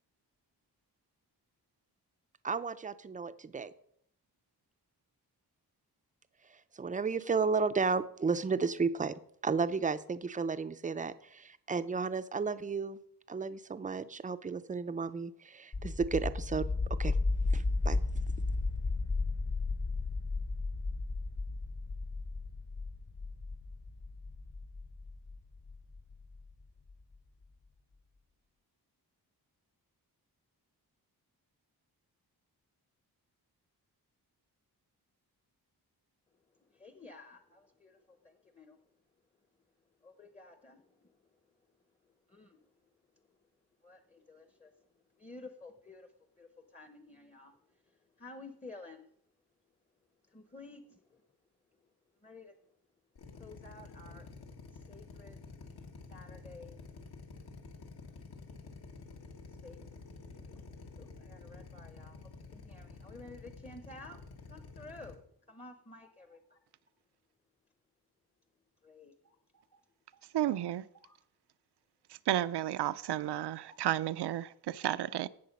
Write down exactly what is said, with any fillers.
I want y'all to know it today. So whenever you're feeling a little down, listen to this replay. I love you guys. Thank you for letting me say that. And Johannes, I love you. I love you so much. I hope you're listening to Mommy. This is a good episode. Okay, bye. Hey, yeah, that was beautiful. Thank you, Mero. Obrigada. Mmm, what a delicious, beautiful, beautiful, beautiful time in here, y'all. How are we feeling? Complete? I'm ready to close out our sacred Saturday. Sacred. Ooh, I got a red bar, y'all. Hope you can hear me. Are we ready to chant out? Come through. Come off mic, everybody. Great. Same here. It's been a really awesome uh, time in here this Saturday.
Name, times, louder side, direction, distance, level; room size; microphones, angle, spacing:
voice 1, 2.4-3.7 6.5-13.0 13.3-17.2 17.5-18.0, right 5 dB, 20° right, 0.4 m, -33 dB
sound 1, 15.7-26.4, left 3 dB, 40° left, 1.1 m, -34 dB
voice 2, 36.7-38.8 40.0-41.1 42.3-42.6 43.8-44.7 45.2-46.1 46.4-47.5 48.2-49.0 50.3-51.2 52.2-52.5 53.4-54.3 54.7-55.4 56.1-56.7 59.6-59.8 60.3-60.6 61.0-62.2 62.5-64.2 64.5-65.2 65.5-66.4 68.8-69.8 70.1-70.2 71.0-71.2 73.7-73.8 75.1-75.2, left 2 dB, 15° left, 0.8 m, -52 dB
Drill, 53.2-65.1, left 4 dB, 70° left, 2.1 m, -50 dB
voice 3, 70.3-70.9 72.3-75.3, right 12 dB, 85° right, 0.6 m, -32 dB
17.0 x 6.7 x 5.2 m
wide cardioid pair, 165°, 39 cm